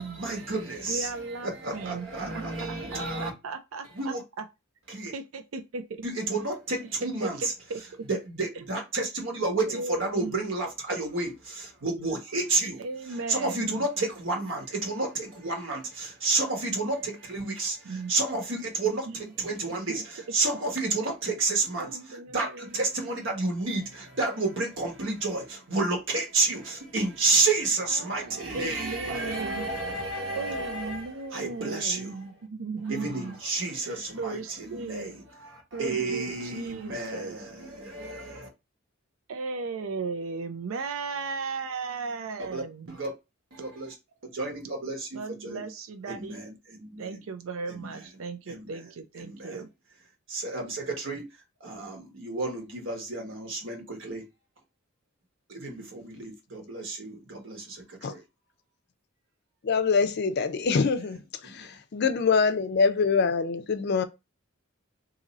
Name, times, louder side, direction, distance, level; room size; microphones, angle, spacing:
voice 1, 0.0-1.1 1.6-3.3 4.0-4.2 4.9-5.1 6.0-7.4 8.1-12.8 13.3-20.0 20.3-21.9 22.3-32.1 32.9-34.4 34.7-35.2 35.7-38.5 42.5-43.1 43.5-43.9 44.3-45.6 46.1-47.1 48.5-48.7 49.2-49.6 50.3-51.2 51.6-54.2 55.5-58.2 61.4-61.7, right 3 dB, 65° right, 1.3 m, -30 dB
voice 2, 0.9-4.4 5.1-6.0 7.0-8.1 8.5-8.7 9.6-10.4 12.8-13.9 17.8-18.1 19.1-19.3 19.9-20.0 21.0-21.1 21.7-22.8 27.8-29.7 30.4-33.4 33.8-35.2 35.7-37.5 39.3-43.0 45.1-46.4 47.0-49.7, right 4 dB, 85° right, 0.5 m, -36 dB
voice 3, 59.6-64.0, left 5 dB, 55° left, 0.4 m, -25 dB
2.7 x 2.6 x 4.0 m
head